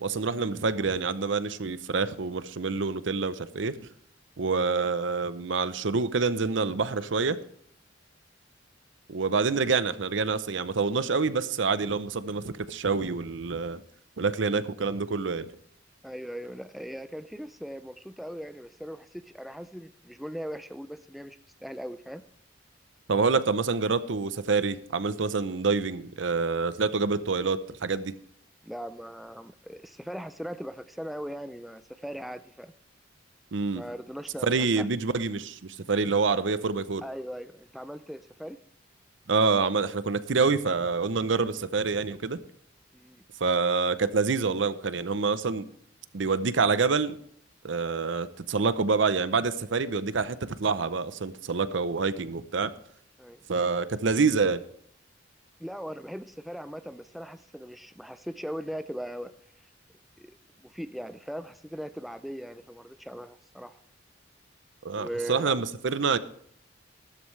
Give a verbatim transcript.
واصلا رحنا من الفجر يعني، قعدنا بقى نشوي فراخ ومارشميلو ونوتيلا ومش عارف ايه. ومع الشروق كده نزلنا البحر شويه، وبعدين رجعنا. احنا رجعنا اصلا يعني ما طولناش قوي، بس عادي اللي هو انبسطنا بقى فكره الشوي وال... والاكل هناك والكلام ده كله يعني. ايوه ايوه، لا هي كان في ناس مبسوطه قوي يعني، بس انا ما حسيتش. انا حاسس إن- مش بقول ان هي وحشه، بقول بس ان هي مش مستاهل قوي، فاهم؟ طب هقول لك، طب مثلا جربتوا سفاري، عملتوا مثلا دايفنج، آه، طلعتوا جبل الطويلات، الحاجات دي؟ لا، ما السفاري حسيناها تبقى فكسانه قوي يعني، ما سفاري عادي، فاهم؟ ما امم رضيناش نعملها. انت سفاري بيتش باجي، مش مش سفاري اللي هو عربيه فور باي فور. ايوه ايوه، انت عملت سفاري؟ اه عمل، احنا كنا كتير قوي فقلنا نجرب السفاري يعني وكده. مم. فكانت لذيذه والله. وكان يعني هم اصلا بيوديك على جبل، آه تتسلقوا بقى بعد، يعني بعد السفاري بيوديك على حته تطلعها بقى اصلا تتسلقها وهايكنج وبتاع. أيوة. فكانت لذيذه يعني. لا، وانا بحب السفاري عامه، بس انا حاسس انا مش ما حسيتش قوي ان هي تبقى مفيد يعني، فاهم؟ حسيت ان هي تبقى عاديه يعني، فما رضيتش اعملها الصراحه. آه، الصراحه و لما سافرنا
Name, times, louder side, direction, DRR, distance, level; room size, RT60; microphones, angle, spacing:
voice 1, 0.0-3.8 4.4-7.4 9.1-13.8 14.2-15.5 23.1-28.1 33.5-33.8 34.5-37.0 39.3-42.4 43.4-45.7 46.1-47.2 47.6-52.7 53.5-54.6 64.8-66.2, right 4 dB, 75° right, 14 dB, 0.7 m, -27 dB
voice 2, 16.0-22.2 28.6-32.7 33.7-34.9 37.0-38.6 42.9-43.2 53.2-53.4 55.6-59.3 60.2-63.8 64.9-65.6, equal, ahead, 10 dB, 0.4 m, -39 dB
14.5 x 12.5 x 3.2 m, 0.65 s
head